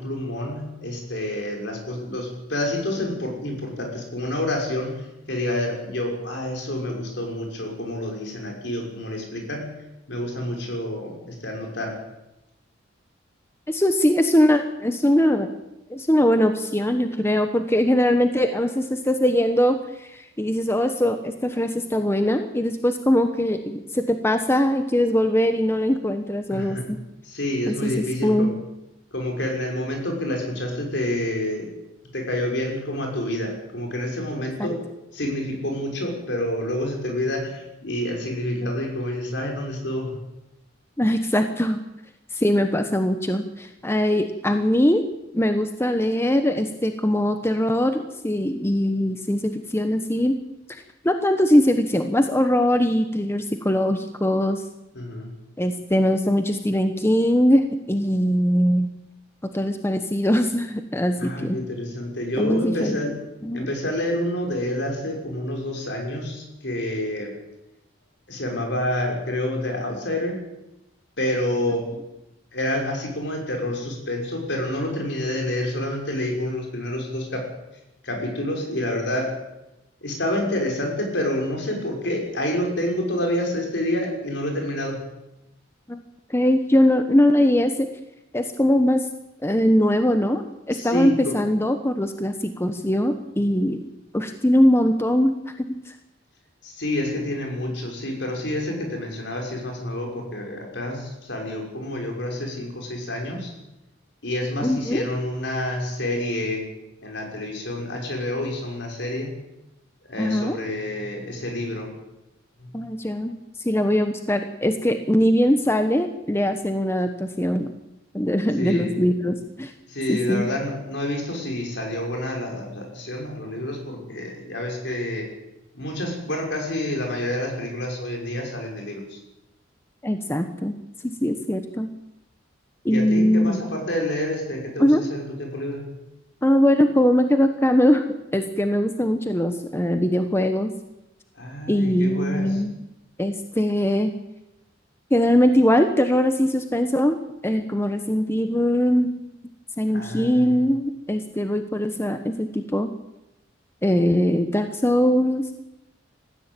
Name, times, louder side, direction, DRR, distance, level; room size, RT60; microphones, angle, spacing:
voice 1, 0.0-9.6 10.1-12.0 26.5-27.0 27.2-28.5 29.1-31.7 32.1-34.8 35.1-40.1 54.9-55.3 61.2-63.2 63.5-67.3 68.3-70.4 71.2-71.9 72.5-77.4 78.0-79.3 80.0-85.0 90.7-91.3 96.6-103.5 104.2-106.7 107.0-109.3 110.1-111.9 112.6-112.7 118.6-119.0 119.9-125.3 125.7-129.2 132.9-135.8 141.3-142.6 149.9-150.6, left 1 dB, 65° left, 2 dB, 6.0 m, -28 dB
voice 2, 13.7-15.5 15.9-27.0 27.7-28.5 34.6-34.7 41.0-41.8 42.3-45.0 45.3-50.4 50.7-54.6 55.6-58.9 59.5-61.6 62.4-63.0 63.4-63.6 85.9-86.0 86.3-87.9 88.3-89.1 89.4-93.9 94.1-96.0 104.6-105.0 110.2-110.6 112.7-117.7 118.1-119.7 120.1-120.5 130.0-130.7 131.0-131.9 132.8-133.6 134.8-135.0 136.4-138.0 138.3-140.7 141.7-142.8 143.2-144.1 145.1-147.2 147.4-149.1 149.8-152.9 153.8-155.6, equal, 15° left, 7 dB, 1.1 m, -21 dB
19.5 x 15.0 x 9.0 m, 0.92 s
head